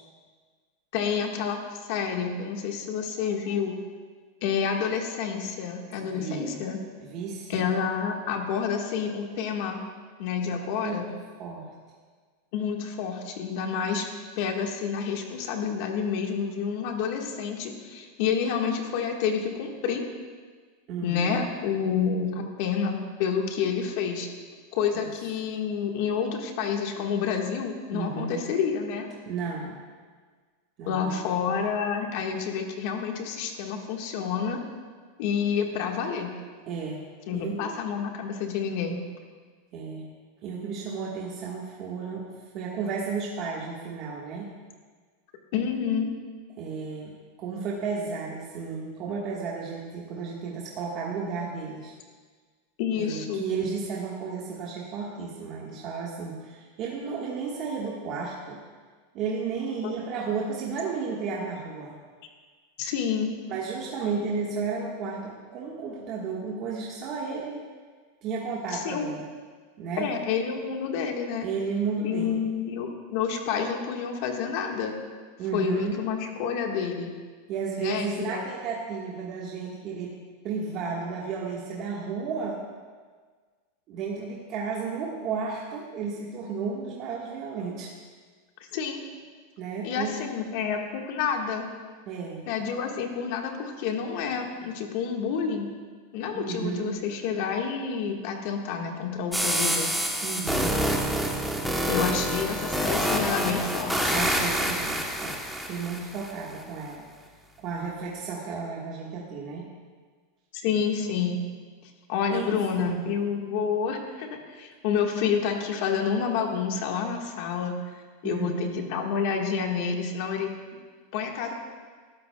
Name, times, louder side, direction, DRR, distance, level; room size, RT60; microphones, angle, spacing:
voice 1, 0.9-3.8 4.4-6.8 7.5-9.8 10.2-11.1 12.5-14.1 14.4-20.0 21.0-24.3 24.7-29.1 30.9-34.6 35.2-36.3 37.3-39.0 45.5-46.1 52.8-53.4 59.8-59.9 62.8-63.3 68.7-69.1 70.0-71.5 72.0-74.9 75.5-77.1 77.8-78.4 88.6-89.0 89.8-91.7 92.4-95.7 96.1-99.9 101.8-104.3 110.5-111.4 111.8-120.5 121.1-121.5, left 6 dB, 50° left, 2 dB, 1.5 m, -29 dB
voice 2, 6.1-6.6 7.0-7.7 10.7-11.7 20.9-21.3 24.9-25.1 27.9-28.4 29.3-29.8 30.8-31.2 36.7-37.8 39.7-40.1 40.4-42.3 42.5-44.5 46.5-51.9 53.0-58.6 59.1-61.9 63.5-67.6 68.2-69.2 69.8-70.1 71.4-72.4 75.4-76.0 77.5-80.2 80.4-82.6 83.9-87.9 89.6-90.1 92.1-92.5 96.3-97.1 100.2-100.8 104.1-105.4 105.7-107.1 107.6-109.7 112.3-113.2 118.2-118.8, right 5 dB, 35° right, -4 dB, 1.4 m, -33 dB
sound 1, 99.3-106.3, equal, ahead, 0.9 m, -27 dB
20.0 x 13.0 x 2.3 m, 1.5 s
supercardioid pair, 165°, 0 cm